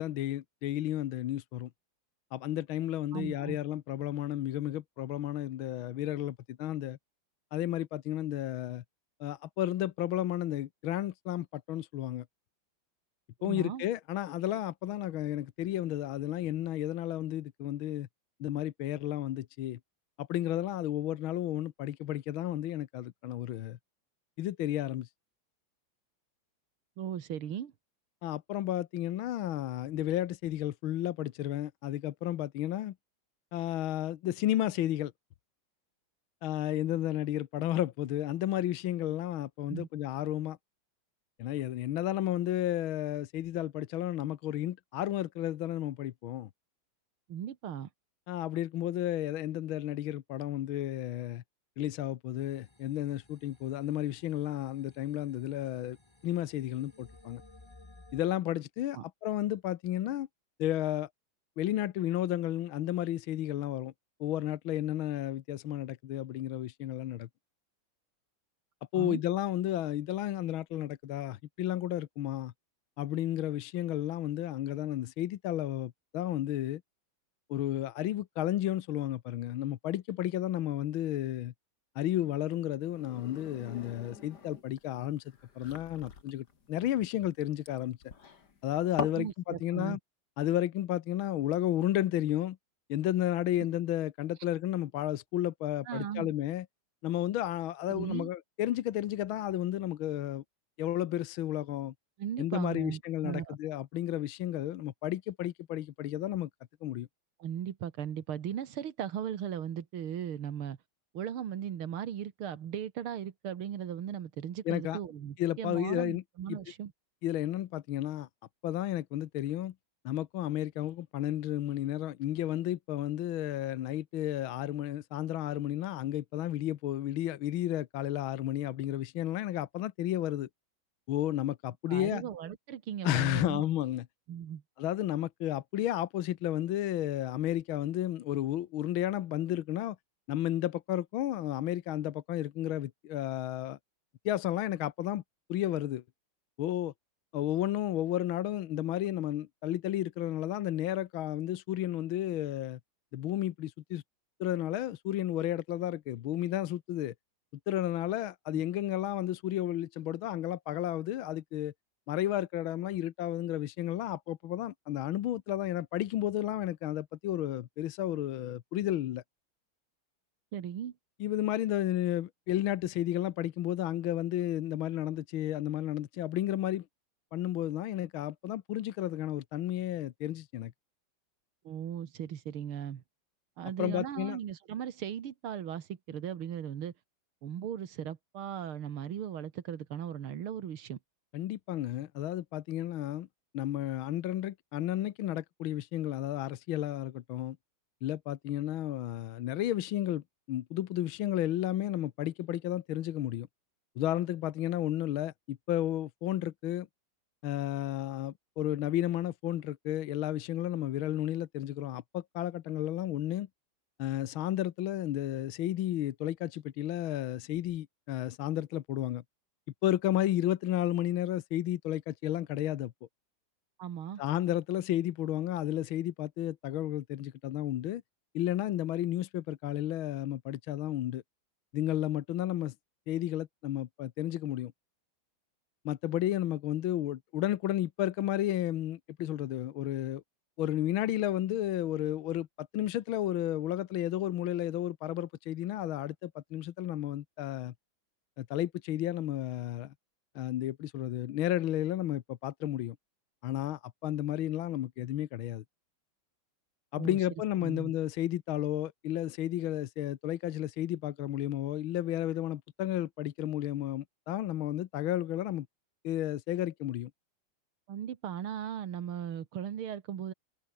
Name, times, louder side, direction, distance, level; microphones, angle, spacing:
voice 1, 0.0-1.7 2.3-7.0 7.5-8.8 9.2-12.2 13.4-18.1 18.4-19.8 20.2-23.8 24.4-25.1 28.2-32.9 33.5-35.1 36.4-40.6 41.4-46.5 48.3-51.4 51.8-56.0 56.2-57.4 58.1-60.3 60.6-61.1 61.6-63.9 64.2-67.3 68.9-72.5 73.0-76.8 77.5-81.5 81.9-85.2 85.6-88.0 88.6-90.0 90.4-92.6 92.9-96.6 97.0-100.4 100.8-101.9 102.4-106.5 106.8-107.1 114.7-115.0 115.4-116.2 116.5-116.6 117.2-118.3 118.6-119.7 120.0-130.5 131.1-132.2 133.0-134.0 134.8-140.0 140.3-143.8 144.2-145.2 145.5-146.0 146.6-146.9 147.3-152.8 153.1-154.0 154.4-157.1 157.7-161.7 162.1-169.2 171.2-176.8 177.3-180.7 183.8-184.4 191.3-193.3 193.5-197.6 198.0-203.5 204.0-206.9 207.4-213.5 214.0-219.2 219.8-222.9 224.2-228.0 228.3-231.2 231.7-232.7 233.1-234.7 235.8-240.2 240.6-247.7 248.4-249.9 250.3-253.0 253.4-255.6 256.9-265.7 266.0-267.1, left 13 dB, 75° left, 1.7 m, -32 dB
voice 2, 3.1-3.6 13.4-13.8 27.0-27.7 39.7-39.9 47.3-47.9 58.9-59.0 68.9-69.2 89.2-90.0 95.9-96.3 97.9-98.3 102.2-103.6 107.4-110.8 111.1-116.9 131.9-133.6 134.3-134.6 158.5-158.6 170.5-171.0 181.6-183.0 183.6-186.9 187.4-191.0 223.8-224.2 257.0-257.2 257.6-257.9 267.9-270.3, right 9 dB, 85° right, 2.3 m, -37 dB
sound 1, 52.4-58.2, left 2 dB, 15° left, 1.7 m, -58 dB
sound 2, 82.8-89.3, left 6 dB, 55° left, 2.6 m, -42 dB
omnidirectional pair, 2.3 m